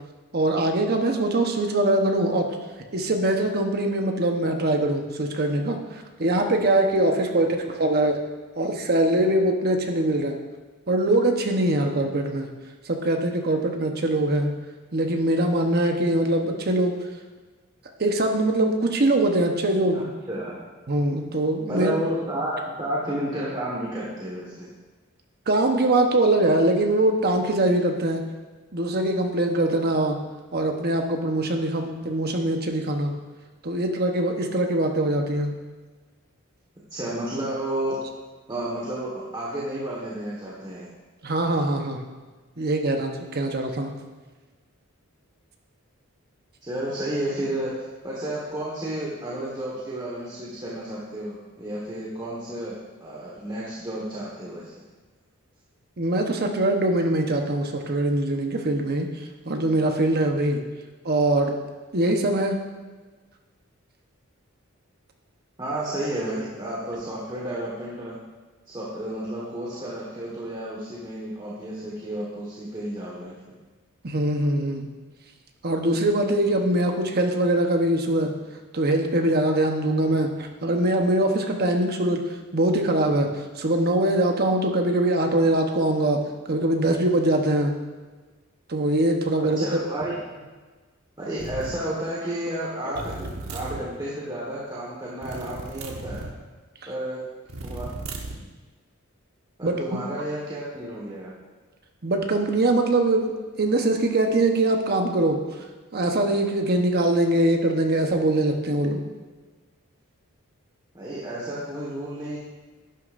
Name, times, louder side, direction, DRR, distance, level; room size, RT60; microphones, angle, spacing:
voice 1, 0.3-2.5 2.9-8.2 8.6-10.4 10.9-12.5 12.8-14.5 14.9-16.9 18.0-20.1 20.9-21.9 25.5-28.2 28.7-30.2 30.5-33.1 33.6-35.5 41.2-42.0 42.6-43.9 56.0-59.1 59.5-60.6 61.0-61.5 61.9-62.6 74.0-74.9 75.6-78.3 78.7-82.2 82.5-83.3 83.6-86.2 86.5-87.7 88.7-89.6 99.6-100.0 102.0-103.3 103.6-105.4 105.9-109.0, right 1 dB, 50° right, 3 dB, 1.0 m, -22 dB
voice 2, 19.9-20.6 21.7-24.7 36.9-38.0 38.5-40.9 46.6-54.7 65.6-68.2 68.7-73.3 89.4-90.2 91.2-96.3 96.9-97.2 97.6-97.9 99.6-101.3 110.9-112.4, right 1 dB, 20° right, -6 dB, 1.5 m, -31 dB
sound 1, 91.4-91.8 93.0-93.9 95.2-96.4 97.5-98.4, right 2 dB, 75° right, 1.1 m, -36 dB
11.5 x 9.8 x 2.6 m, 1.3 s
head